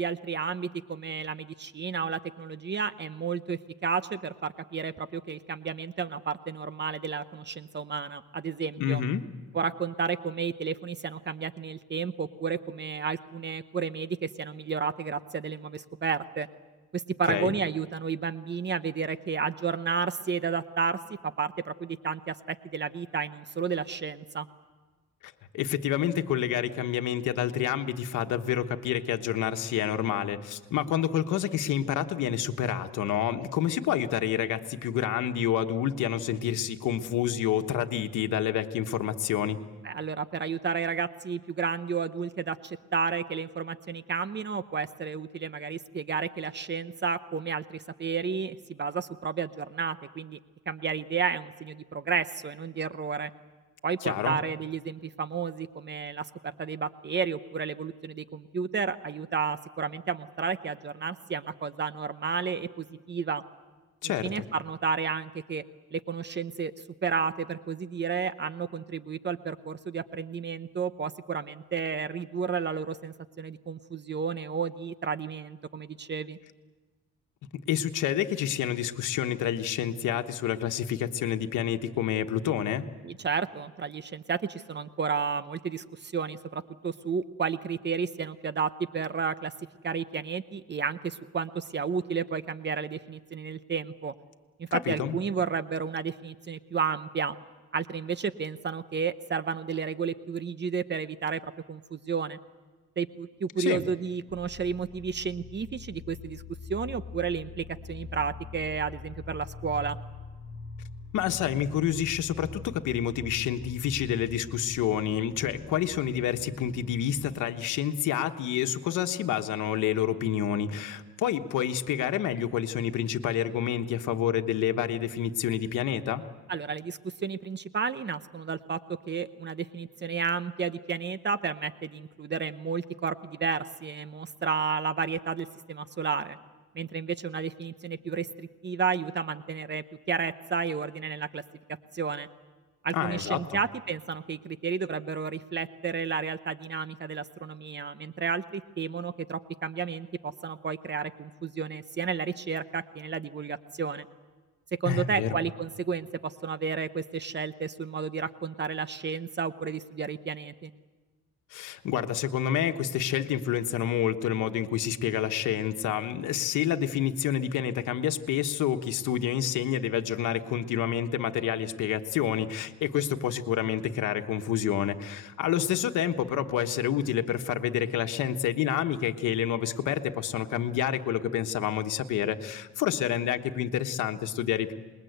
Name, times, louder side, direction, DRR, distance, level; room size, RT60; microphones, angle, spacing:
voice 1, 0.0-9.0 9.5-16.5 16.9-24.5 39.8-50.4 50.7-53.3 53.8-63.4 64.0-65.6 65.9-66.7 67.0-76.4 83.0-89.5 89.8-94.1 94.6-97.3 97.7-101.4 101.7-102.4 103.0-106.4 106.7-110.0 126.5-128.8 129.1-136.4 136.7-141.4 141.9-142.3 142.8-154.1 154.8-160.7, right 6 dB, 35° right, 13 dB, 0.9 m, -32 dB
voice 2, 8.8-9.2 17.3-17.6 25.2-39.6 54.0-54.4 64.0-64.5 77.7-82.9 94.9-95.2 103.6-103.8 111.1-126.2 142.9-143.6 154.9-155.4 161.5-184.7, left 10 dB, 80° left, 7 dB, 1.3 m, -28 dB
sound 1, 104.3-117.3, left 4 dB, 15° left, 7.9 m, -43 dB
26.5 x 21.0 x 8.0 m, 1.3 s
cardioid pair, 90°, 30 cm